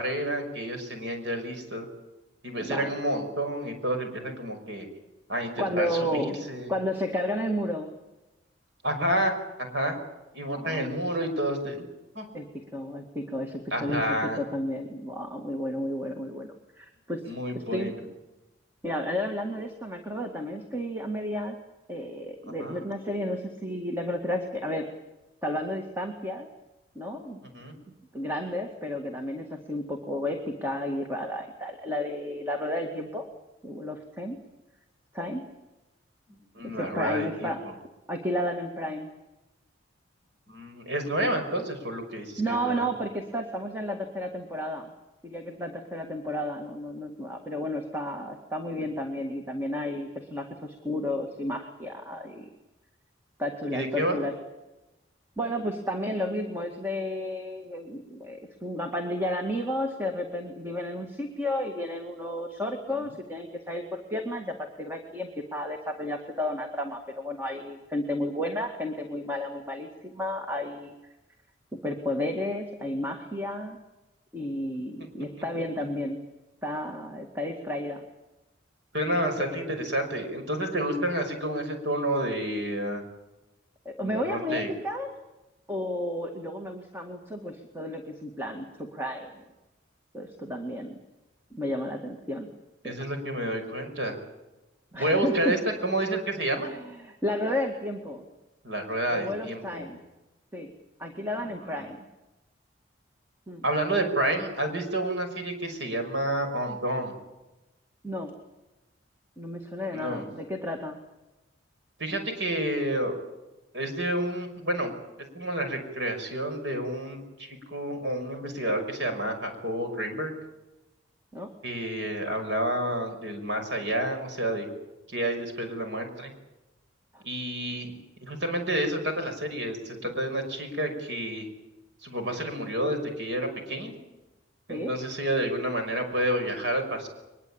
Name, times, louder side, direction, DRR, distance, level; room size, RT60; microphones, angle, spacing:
voice 1, 0.0-1.9 2.4-4.9 5.3-6.7 8.8-9.3 9.6-10.0 10.3-11.8 12.1-12.2 13.7-14.4 17.3-18.0 22.6-22.8 27.5-27.7 36.3-37.6 40.5-42.9 53.7-54.2 63.0-63.1 78.9-83.0 84.0-84.7 92.8-94.1 95.0-96.7 98.6-99.9 101.6-101.8 103.6-107.2 109.9-110.2 112.0-113.2 113.7-114.9 115.3-120.3 121.6-124.7 125.1-126.3 127.2-127.9 128.2-131.5 132.0-133.9 134.7-137.1, right 1 dB, 70° right, 6 dB, 5.9 m, -29 dB
voice 2, 5.6-6.4 6.7-7.9 10.6-10.9 12.3-17.9 18.8-21.6 21.9-24.9 25.4-26.5 27.0-27.4 28.1-33.3 33.6-34.4 35.1-35.4 36.6-37.6 38.1-39.1 42.4-44.9 45.2-52.5 53.4-54.3 55.4-70.9 71.7-73.8 74.3-76.2 76.6-78.0 79.1-79.6 83.9-85.1 85.7-89.4 90.1-91.0 91.5-92.5 92.8-93.0 94.9-95.6 96.6-98.3 99.1-100.0 100.5-100.7 101.0-102.0 103.5-103.6 108.0-108.3 109.4-111.0 121.3-121.5 127.1-127.2 134.7-134.9, left 1 dB, 10° right, 4 dB, 2.1 m, -32 dB
23.0 x 21.5 x 8.8 m, 1.0 s
head